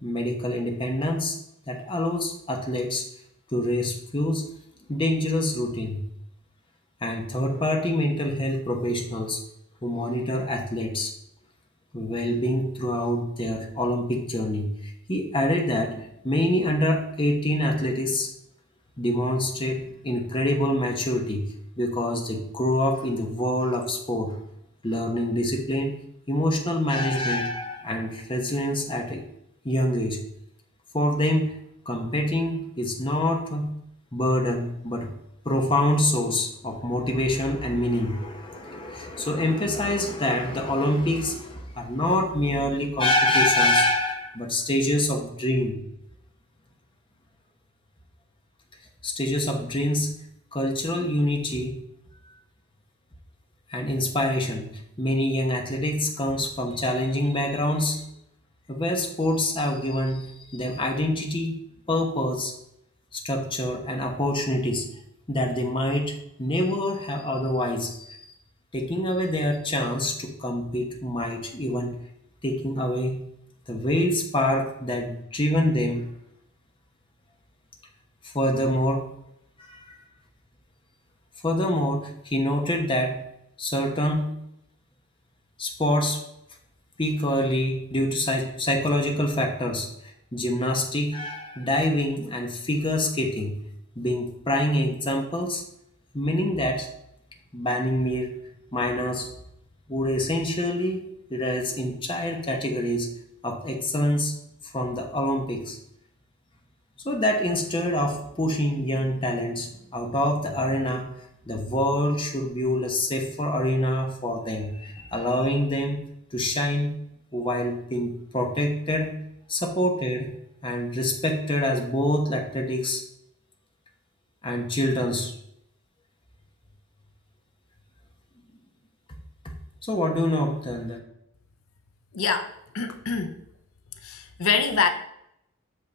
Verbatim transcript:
medical independence that allows athletes to refuse dangerous routine, and third party mental health professionals who monitor athletes' well being throughout their Olympic journey. He added that many under eighteen athletes demonstrate incredible maturity because they grow up in the world of sport, learning discipline, emotional management, and resilience at a young age. For them, competing is not a burden but a profound source of motivation and meaning. So emphasize that the Olympics are not merely competitions but stages of dream, stages of dreams, cultural unity, and inspiration. Many young athletes comes from challenging backgrounds where sports have given them identity, purpose, structure, and opportunities that they might never have otherwise. Taking away their chance to compete might even taking away the very spark that driven them. Furthermore, furthermore, he noted that certain sports peak early due to psy- psychological factors, gymnastics, diving, and figure skating being prime examples, meaning that banning mere minors would essentially erase entire categories of excellence from the Olympics. So that instead of pushing young talents out of the arena, the world should build a safer arena for them, allowing them to shine while being protected, supported, and respected as both athletics and children's. So, what do you know of that? Yeah, very valid.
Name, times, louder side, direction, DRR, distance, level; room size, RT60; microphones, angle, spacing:
voice 1, 0.0-1.4 1.7-3.0 3.5-4.4 4.9-6.0 7.0-9.4 9.8-11.1 11.9-18.3 19.0-21.4 21.8-24.4 24.8-26.0 26.3-29.2 29.6-30.2 30.9-31.5 31.9-33.7 34.1-35.1 35.4-45.8 49.0-50.1 50.5-51.8 53.7-54.7 55.0-58.1 58.7-61.6 61.9-62.5 63.1-64.9 65.3-66.1 66.4-68.3 68.7-72.0 72.4-73.2 73.7-76.1 78.2-79.1 79.6-80.1 81.4-83.2 83.6-84.3 85.6-86.2 87.0-93.6 94.0-95.6 96.1-96.9 97.5-98.3 98.7-99.3 99.9-101.0 101.3-103.1 103.4-104.3 104.7-105.8 107.0-111.1 111.5-116.0 116.3-116.9 117.3-119.1 119.5-120.3 120.6-123.0 124.4-125.3 129.8-131.0, left 1 dB, 25° left, 2 dB, 1.0 m, -26 dB
voice 2, 132.1-133.4 134.0-134.9, left 5 dB, 85° left, 8 dB, 0.6 m, -25 dB
6.6 x 5.5 x 4.0 m, 0.76 s
head